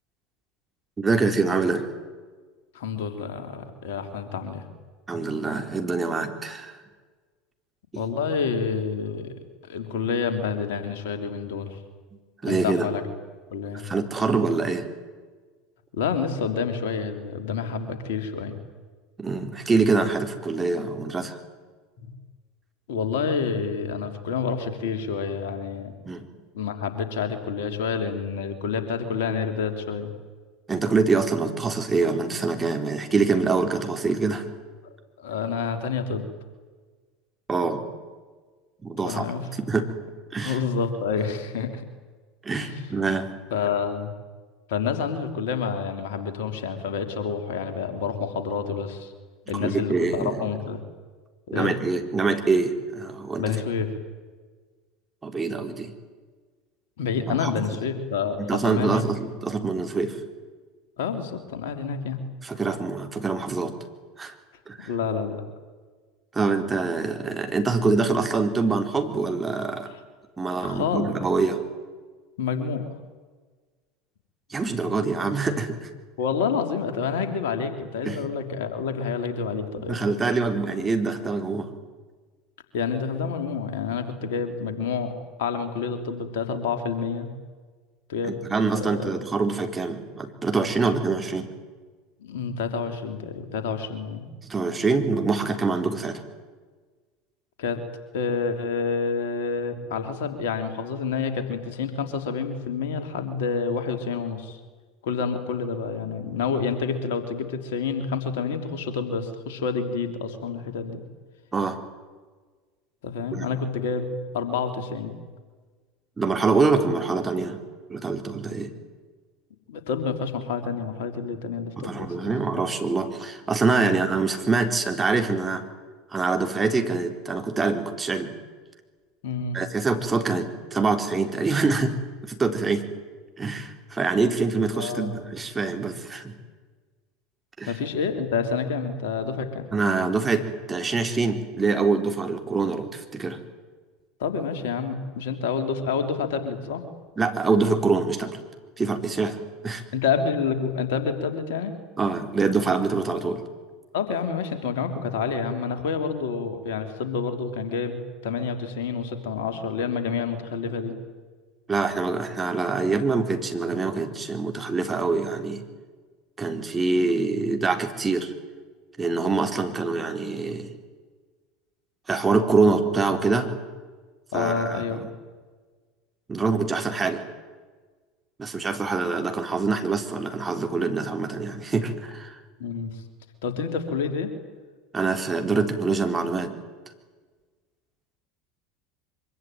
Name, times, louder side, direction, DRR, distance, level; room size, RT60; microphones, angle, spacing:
voice 1, 1.0-1.9 5.1-6.8 7.9-8.0 12.4-12.9 13.8-14.9 19.2-21.4 26.0-26.2 30.7-34.5 37.5-37.8 38.8-39.3 39.6-39.9 40.3-40.6 42.4-43.4 49.5-50.5 51.5-53.4 55.2-55.9 57.3-57.8 58.4-60.2 62.4-63.8 64.2-64.3 64.7-64.9 66.3-69.9 70.4-71.6 74.5-75.9 78.0-78.2 79.9-81.7 88.2-91.5 94.5-96.2 111.5-111.8 113.3-113.5 116.2-117.6 117.9-118.7 121.8-125.7 126.1-128.3 129.5-132.0 132.2-132.9 133.4-136.4 137.6-137.7 139.7-143.4 147.2-148.4 148.8-149.4 149.6-149.8 152.0-153.4 161.7-165.6 166.4-168.3 169.0-170.7 172.1-173.5 174.3-175.1 176.3-177.2 178.4-182.4 184.9-186.6, right 4 dB, 20° right, 4 dB, 4.0 m, -25 dB
voice 2, 2.7-4.6 7.9-9.3 9.7-11.8 12.5-13.0 13.5-13.9 15.9-18.5 22.9-25.9 26.5-30.1 35.2-36.3 39.0-39.4 40.4-41.8 42.6-42.8 43.5-44.1 44.7-49.1 49.5-50.8 51.5-51.7 53.4-53.9 57.0-59.1 61.0-62.2 64.8-65.4 70.6-71.1 72.4-72.9 76.2-80.0 82.7-85.1 85.4-87.3 88.1-88.4 88.7-89.1 92.2-94.2 97.6-97.8 98.1-104.6 105.0-111.0 113.0-115.1 119.7-122.1 129.2-129.6 134.7-135.1 137.7-139.7 144.2-146.8 149.9-151.7 153.9-160.9 174.3-175.0 182.6-183.0 183.4-184.3, left 6 dB, 65° left, 7 dB, 3.2 m, -28 dB
24.5 x 24.5 x 9.2 m, 1.4 s
figure-of-eight pair, 75°, 0 cm